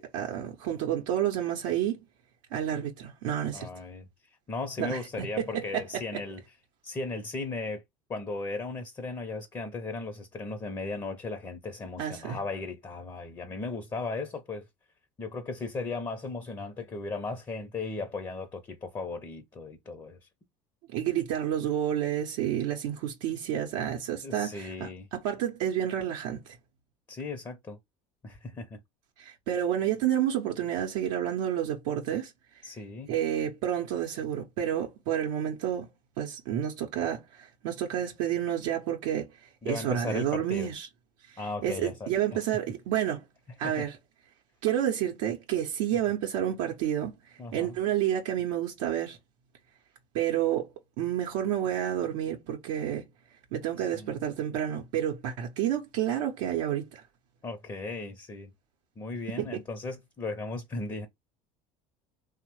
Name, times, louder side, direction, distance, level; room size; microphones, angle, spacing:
voice 1, 0.0-2.0 2.5-3.7 4.8-5.0 5.4-5.6 12.0-12.4 20.9-26.4 29.2-32.3 33.1-35.9 36.2-39.3 39.6-40.9 41.3-43.2 43.6-44.0 44.6-47.1 47.5-49.2 50.1-50.7 51.0-53.0 53.5-57.0 59.4-59.6, right 10 dB, 75° right, 0.7 m, -30 dB
voice 2, 3.5-4.1 4.5-6.4 6.8-7.8 8.1-14.6 15.2-20.3 24.2-25.1 27.1-27.8 28.2-28.8 32.6-33.1 39.6-40.7 41.4-42.4 43.6-43.9 47.4-47.8 53.8-54.1 57.4-58.5 59.0-61.1, left 3 dB, 25° left, 0.6 m, -36 dB
3.0 x 2.1 x 2.9 m
supercardioid pair, 90°, 17 cm